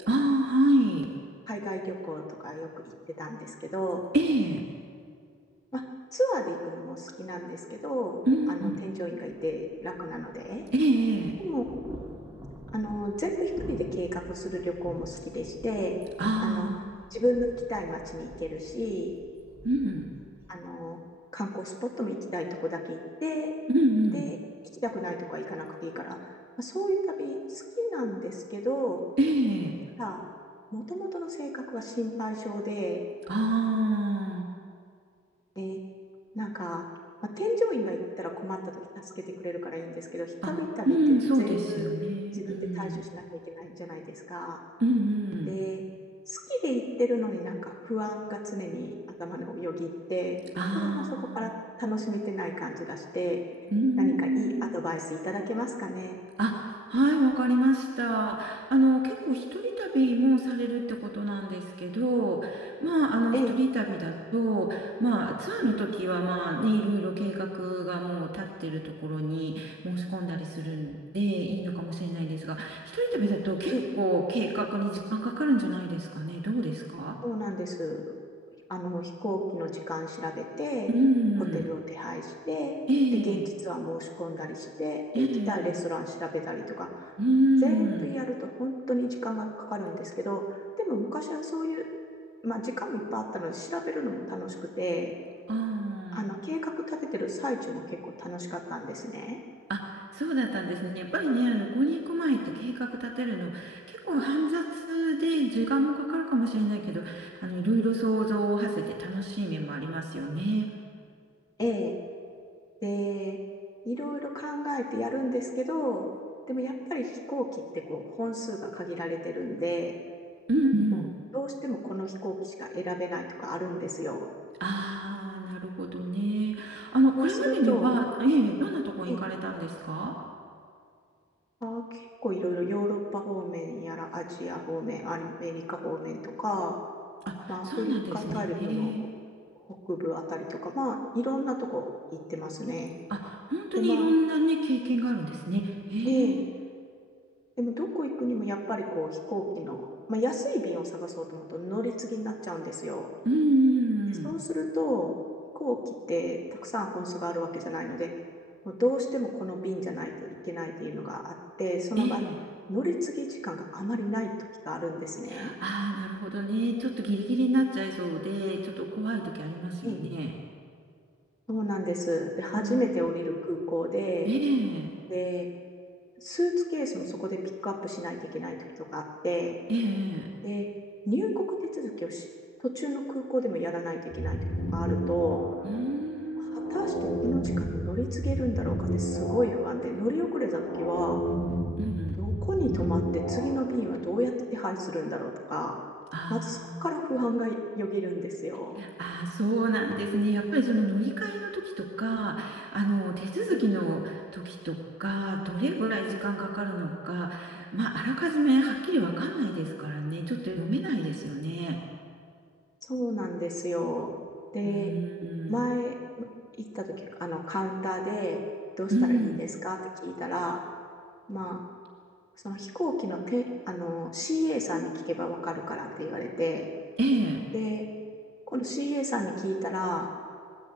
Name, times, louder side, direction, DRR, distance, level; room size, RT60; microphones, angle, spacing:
voice 1, 0.1-1.1 4.1-4.6 8.3-8.8 10.7-11.4 16.2-16.8 19.6-20.0 23.7-24.2 29.2-29.7 33.3-34.5 40.4-40.5 40.9-43.0 44.8-45.5 50.6-51.5 53.7-54.7 56.4-77.2 80.9-81.7 82.9-83.4 85.1-85.7 87.2-88.1 95.5-96.2 99.7-110.7 120.5-121.1 124.6-130.2 137.3-139.0 143.1-146.4 153.3-154.3 162.0-162.3 165.3-170.3 172.6-173.1 174.2-174.9 179.7-180.3 185.6-187.2 191.8-192.2 196.1-196.8 198.8-211.8 214.6-215.6 218.9-219.4 227.0-227.4, right 1 dB, 55° right, -1 dB, 2.1 m, -27 dB
voice 2, 1.5-2.7 3.2-4.0 5.7-5.8 6.1-8.2 8.5-10.6 11.4-11.6 12.7-16.0 16.4-16.7 17.1-19.1 20.5-21.0 21.3-23.5 24.1-24.4 24.8-29.0 30.0-30.2 30.7-33.0 35.6-35.8 36.3-36.8 37.4-38.7 39.2-41.0 41.4-41.9 42.4-44.6 45.5-45.8 46.3-48.9 49.2-50.4 50.7-51.5 51.8-53.4 54.0-56.2 63.3-63.6 73.7-73.9 77.2-78.0 78.7-80.9 81.5-82.8 83.1-87.2 87.6-91.9 92.4-95.1 96.1-99.4 111.6-112.0 112.8-113.4 113.8-116.1 116.5-117.5 117.7-120.0 120.9-121.0 121.3-124.2 127.1-127.9 129.1-129.2 131.6-136.8 137.5-138.9 139.6-142.9 143.8-144.1 146.1-146.4 147.6-149.8 150.1-153.1 154.2-155.1 155.5-158.1 158.6-162.2 162.7-164.3 164.7-165.5 169.8-170.0 171.5-174.3 175.1-175.5 176.2-178.6 178.9-179.6 180.4-180.7 181.1-182.3 182.6-184.4 184.7-185.4 186.4-191.2 192.2-195.8 196.3-198.8 203.5-203.6 212.8-214.1 214.5-214.9 215.5-216.3 216.6-218.4 218.8-220.6 221.3-221.6 222.4-226.7 227.5-227.9 228.5-230.1, equal, 20° left, 0 dB, 2.1 m, -32 dB
sound 1, 9.3-20.5, equal, 10° right, 2.3 m, -46 dB
sound 2, 184.1-194.1, right 1 dB, 45° left, 3.9 m, -32 dB
21.5 x 15.5 x 8.7 m, 2.3 s
head